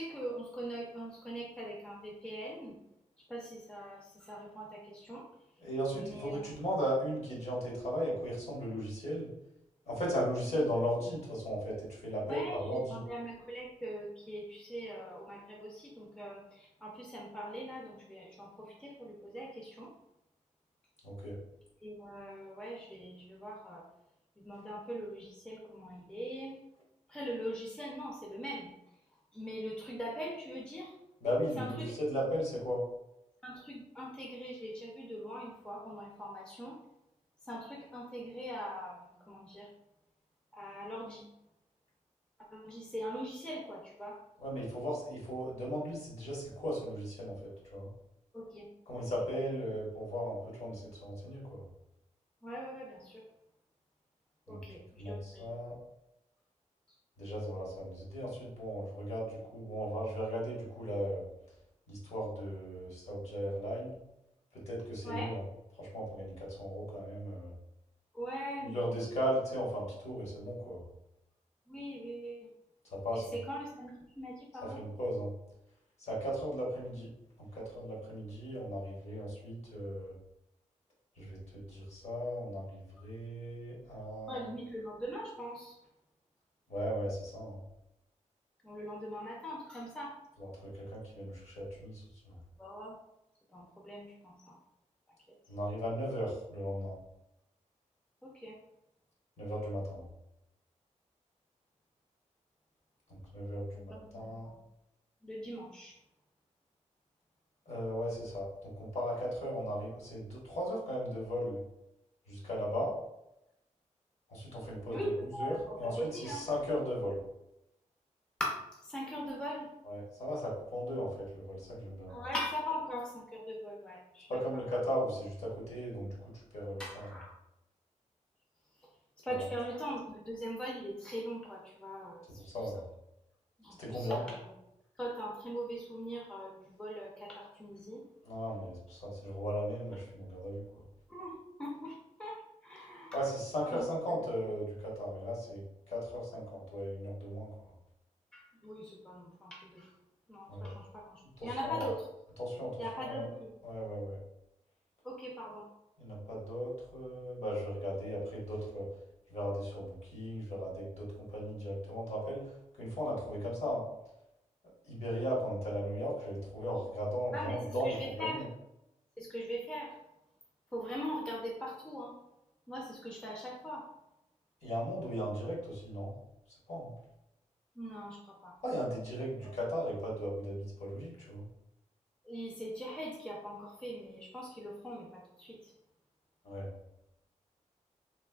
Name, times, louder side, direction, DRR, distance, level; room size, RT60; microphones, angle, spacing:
voice 1, 0.0-2.7 3.3-5.2 6.0-6.3 12.3-16.4 16.8-19.9 21.8-23.8 24.4-26.6 27.1-28.7 29.3-30.9 31.6-31.9 33.4-36.7 37.5-39.7 40.5-41.2 42.5-44.2 48.3-48.7 52.4-53.2 54.5-54.8 55.0-55.4 65.0-65.3 68.1-68.8 71.7-72.5 73.3-73.9 74.2-74.8 84.3-85.7 88.6-90.2 92.6-92.9 93.5-94.3 98.2-98.5 103.7-104.3 105.2-105.9 114.9-116.4 118.4-118.6 118.9-119.7 122.1-124.3 126.8-127.3 129.3-132.2 133.6-134.4 135.0-138.0 141.1-143.2 143.6-143.8 148.3-149.9 150.3-152.0 152.8-153.5 155.0-155.6 167.3-167.6 167.8-168.4 169.2-169.9 170.7-172.1 172.7-173.9 177.8-178.5 182.3-185.6, equal, 5° left, -3 dB, 0.5 m, -41 dB
voice 2, 5.6-9.3 9.9-13.0 21.0-21.4 31.2-32.8 44.4-47.9 48.9-51.6 54.5-54.6 55.0-55.7 57.2-61.2 61.9-64.0 64.5-65.4 65.8-67.5 68.6-70.8 72.9-73.4 74.6-75.3 76.0-77.1 77.5-80.1 81.2-84.5 86.7-87.6 90.4-92.4 95.5-97.0 99.4-100.0 103.1-104.5 107.7-111.6 112.3-112.9 114.3-117.2 119.8-122.3 124.3-127.1 129.3-129.5 132.3-132.8 133.8-134.2 138.2-140.6 143.1-147.5 150.5-150.7 151.4-151.9 152.4-153.3 153.6-154.2 156.0-158.9 159.3-162.5 162.8-163.8 164.9-168.5 174.6-176.1 176.7-176.9 178.6-181.4 186.4-186.7, equal, 55° left, -5 dB, 1.3 m, -37 dB
3.2 x 3.2 x 2.3 m, 0.86 s
wide cardioid pair, 165°, 13 cm